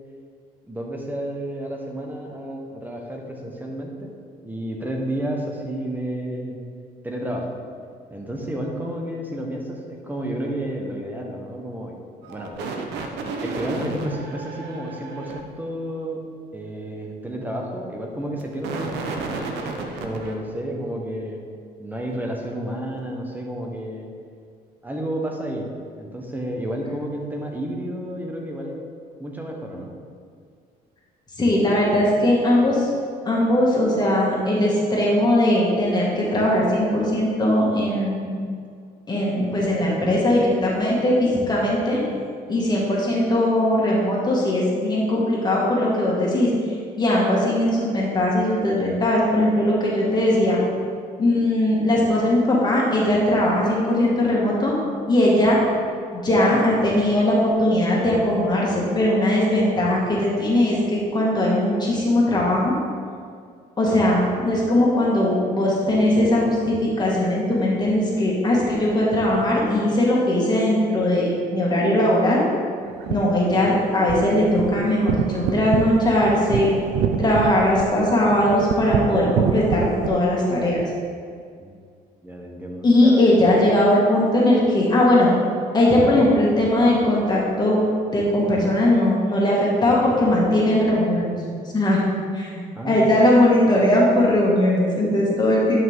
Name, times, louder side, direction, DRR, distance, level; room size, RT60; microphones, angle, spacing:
voice 1, 0.6-4.1 4.4-6.6 7.0-7.6 8.1-12.6 13.4-21.4 21.8-24.1 24.8-25.7 26.0-28.8 29.2-29.9 81.6-81.8 82.2-83.3 92.7-93.2, right 1 dB, 10° right, 0 dB, 1.2 m, -31 dB
sound 1, 12.2-15.4 18.2-20.3, right 3 dB, 90° right, 0.9 m, -32 dB
voice 2, 31.4-32.9 33.3-38.3 39.1-42.0 42.5-46.5 47.0-50.6 51.2-54.8 55.1-55.6 56.1-62.7 63.8-72.4 73.1-76.8 77.2-80.8 82.8-85.3 85.7-87.8 88.1-91.4 91.6-95.8, left 1 dB, 25° left, -5 dB, 2.2 m, -19 dB
sound 2, 72.9-80.1, right 8 dB, 70° right, 0.5 m, -27 dB
11.0 x 5.8 x 3.7 m, 2.1 s
cardioid pair, 110°, 17 cm